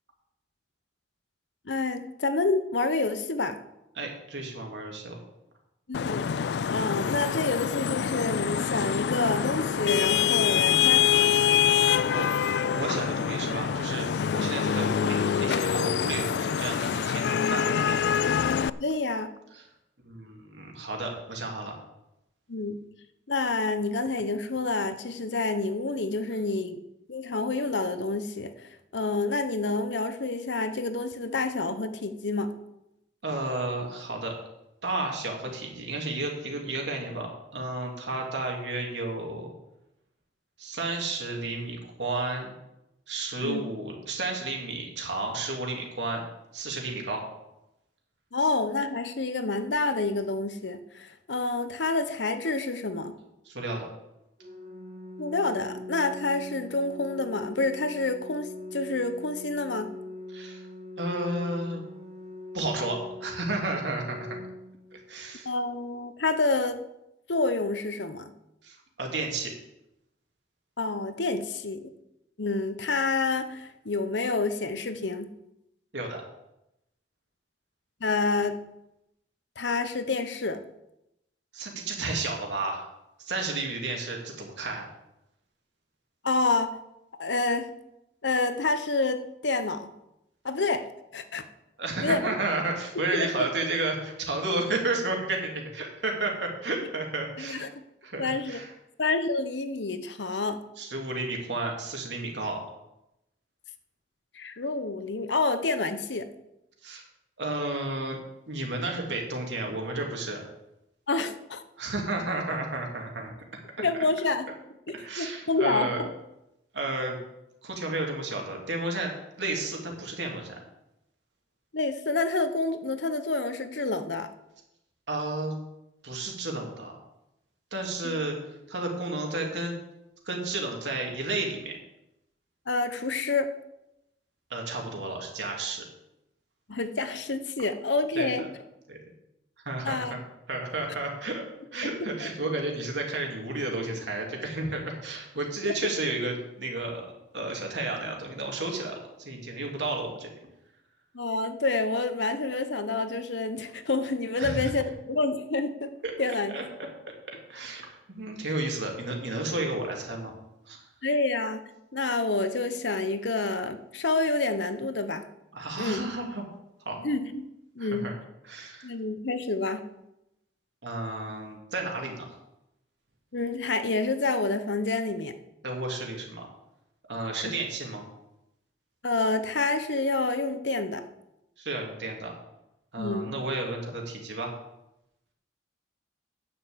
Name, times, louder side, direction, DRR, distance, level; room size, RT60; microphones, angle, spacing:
voice 1, 1.7-3.6 5.9-6.3 6.7-11.1 18.8-19.3 22.5-22.8 23.3-26.8 27.1-32.5 43.4-43.6 48.3-53.1 55.2-59.9 65.4-66.8 67.3-68.3 70.8-71.9 72.4-75.3 78.0-78.6 79.6-80.6 86.2-86.7 87.2-87.7 88.2-89.9 90.4-90.9 91.1-91.4 92.0-92.2 93.4-93.5 97.4-97.7 98.2-98.6 99.0-100.6 104.3-106.3 111.1-111.6 113.8-114.5 115.2-116.1 121.7-124.3 128.0-128.2 132.7-133.5 136.7-138.4 139.8-140.2 142.2-142.3 151.1-155.9 156.2-156.5 161.0-161.6 161.9-165.2 165.8-166.0 167.0-167.4 167.7-168.1 168.8-169.9 173.3-175.4 177.5-177.6 179.0-181.0 183.0-183.3, left 3 dB, 90° left, 10 dB, 1.0 m, -28 dB
voice 2, 3.9-5.2 12.0-12.3 12.7-18.0 19.5-19.6 20.1-21.7 33.2-34.3 34.8-39.5 40.6-42.5 43.1-46.2 46.5-47.2 53.5-53.9 60.3-60.6 61.0-61.8 62.5-64.2 64.9-65.5 68.6-69.5 75.9-76.2 81.5-82.9 83.2-84.9 91.8-97.7 98.0-98.7 100.8-102.6 106.8-107.0 107.4-108.2 108.5-110.4 111.8-113.3 113.8-113.9 114.9-116.0 116.7-117.2 117.6-120.6 125.1-125.5 126.0-126.9 127.7-129.7 130.2-131.8 134.5-135.8 138.1-138.5 138.9-139.0 139.7-140.2 140.5-141.4 141.7-147.1 147.3-150.3 154.4-154.7 156.0-156.1 156.5-156.9 157.3-160.3 160.7-160.8 165.5-166.4 166.8-167.0 167.8-168.1 168.4-168.9 170.8-172.4 175.6-176.5 177.1-178.1 181.6-182.3 182.9-184.5, right 2 dB, 85° right, 1 dB, 2.7 m, -32 dB
Vehicle horn car horn honking / Traffic noise roadway noise, 5.9-18.7, left 9 dB, 65° left, 0.3 m, -25 dB
Organ, 54.4-65.4, left 1 dB, 60° right, 2.4 m, -42 dB
9.4 x 7.1 x 8.0 m, 0.87 s
head